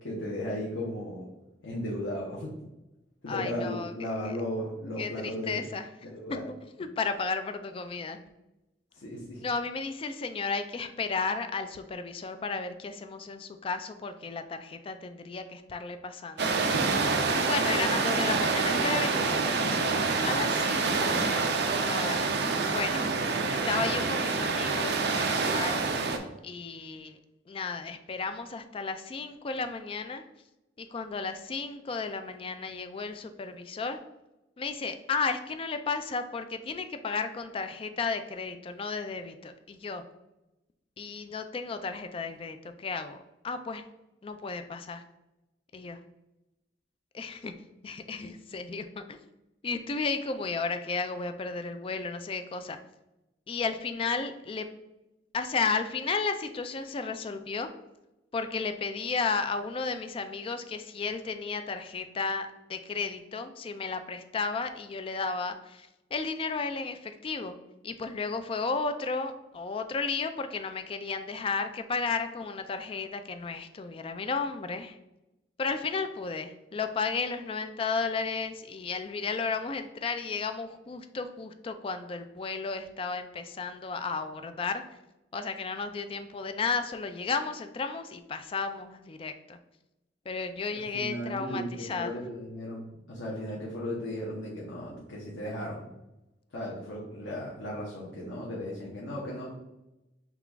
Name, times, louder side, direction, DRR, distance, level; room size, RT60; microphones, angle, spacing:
voice 1, 0.0-1.3 1.6-2.5 3.2-5.7 6.0-6.4 8.9-9.4 90.7-95.9 96.5-99.5, equal, 90° left, -5 dB, 0.9 m, -36 dB
voice 2, 3.3-3.9 4.2-4.3 5.0-5.9 6.8-8.2 9.4-16.6 17.3-21.2 21.8-23.0 23.7-25.8 26.4-27.2 27.5-30.2 30.8-34.0 34.6-40.0 41.0-43.2 43.4-43.8 44.2-45.0 45.7-46.0 47.1-47.5 47.8-49.2 49.6-52.8 53.5-54.7 55.3-57.7 58.3-67.6 67.8-75.0 75.6-84.8 85.3-89.6 90.3-92.1, left 4 dB, 30° left, 8 dB, 0.3 m, -33 dB
sound 1, 16.4-26.2, right 4 dB, 60° right, 0.5 m, -27 dB
5.8 x 2.3 x 3.4 m, 0.95 s
head